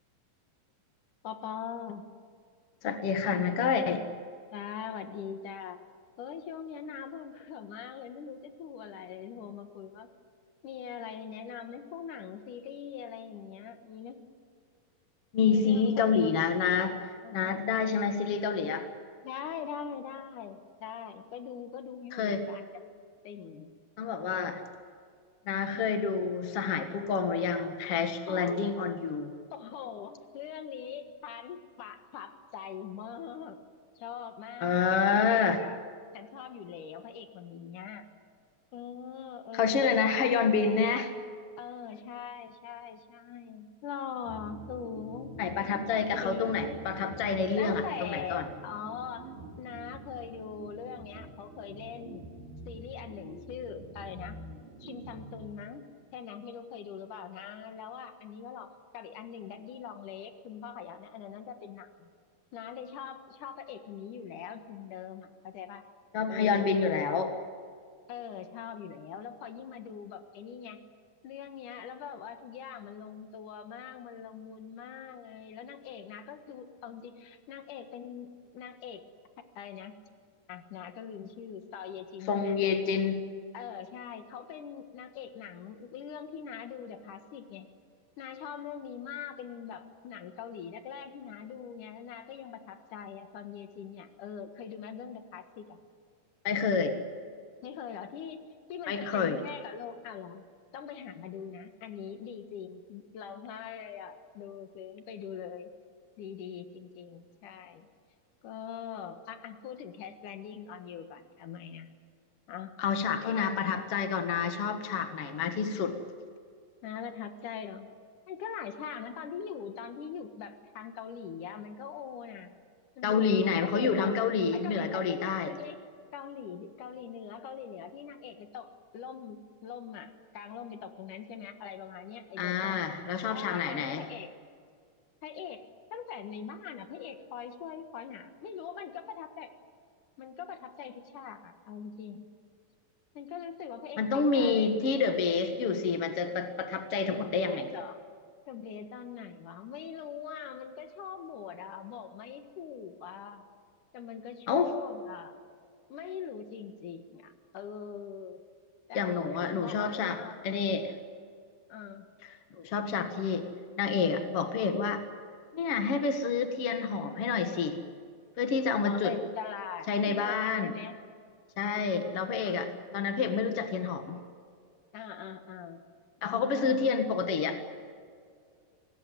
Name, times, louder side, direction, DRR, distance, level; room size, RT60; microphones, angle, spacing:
voice 1, 1.2-2.1 4.5-5.8 6.2-10.1 10.6-14.2 15.4-16.1 17.2-17.7 19.2-22.7 23.2-23.7 24.2-24.6 28.3-28.7 29.5-33.6 34.0-34.9 35.3-35.8 36.1-38.1 38.7-40.3 41.6-45.6 46.0-46.6 47.6-49.3 49.6-52.3 52.7-54.4 54.8-55.8 56.1-62.1 62.5-65.8 66.3-66.7 68.1-70.8 71.2-79.0 79.6-79.9 80.5-82.6 83.5-87.7 88.2-95.8 97.6-98.4 98.7-100.4 100.7-105.7 106.2-107.9 108.4-111.9 112.5-112.7 113.2-113.5 116.8-117.9 118.3-122.5 123.0-124.2 124.5-125.8 126.1-132.9 133.3-134.3 135.2-135.6 135.9-139.5 140.2-142.3 143.1-144.8 147.1-148.0 148.5-153.5 153.9-155.4 155.9-158.4 158.9-160.6 161.7-162.1 168.9-170.9 171.6-173.0 174.9-175.8 176.2-176.9, left 8 dB, 65° left, 8 dB, 3.0 m, -42 dB
voice 2, 2.8-4.0 15.3-18.9 22.1-22.5 24.0-24.6 25.5-29.3 34.6-35.7 39.5-41.1 45.4-48.5 66.1-67.4 82.3-83.2 96.4-97.0 98.9-99.4 112.8-116.0 123.0-125.5 132.4-134.0 144.0-147.7 154.5-154.7 158.9-160.9 162.2-163.5 163.8-165.1 165.5-167.8 168.4-169.2 169.9-170.7 171.6-174.2 176.2-177.6, left 6 dB, 50° left, 7 dB, 2.2 m, -28 dB
sound 1, 44.2-56.1, right 2 dB, 75° right, 4.0 m, -46 dB
25.0 x 20.5 x 9.3 m, 2.1 s
omnidirectional pair, 4.0 m